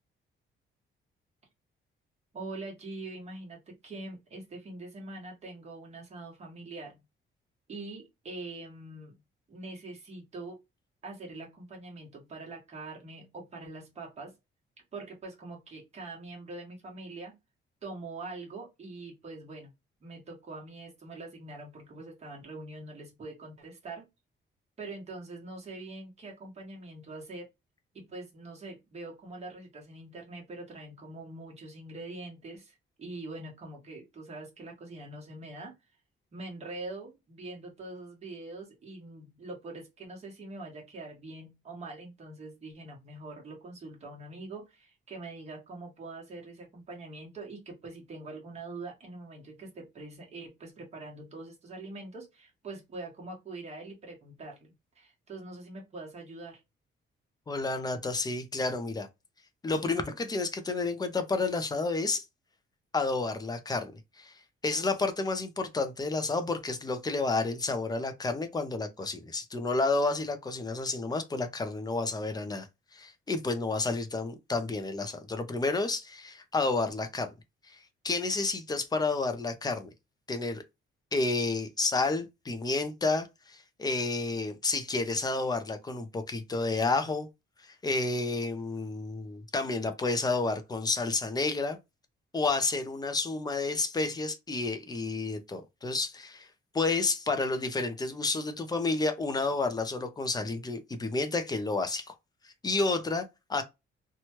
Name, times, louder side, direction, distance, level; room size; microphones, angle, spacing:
voice 1, 2.3-7.0 7.7-9.2 9.5-10.6 11.0-14.3 14.9-17.3 17.8-19.7 20.0-24.0 24.8-27.5 27.9-35.7 36.3-56.6, right 2 dB, 30° right, 1.1 m, -43 dB
voice 2, 57.5-59.1 59.6-62.2 62.9-64.3 64.6-72.7 72.9-77.3 77.7-77.8 78.0-79.9 80.3-80.6 81.1-87.3 87.6-91.8 92.3-96.5 96.7-102.1 102.6-103.6, left 3 dB, 20° left, 0.4 m, -30 dB
2.9 x 2.2 x 2.9 m
cardioid pair, 160°, 21 cm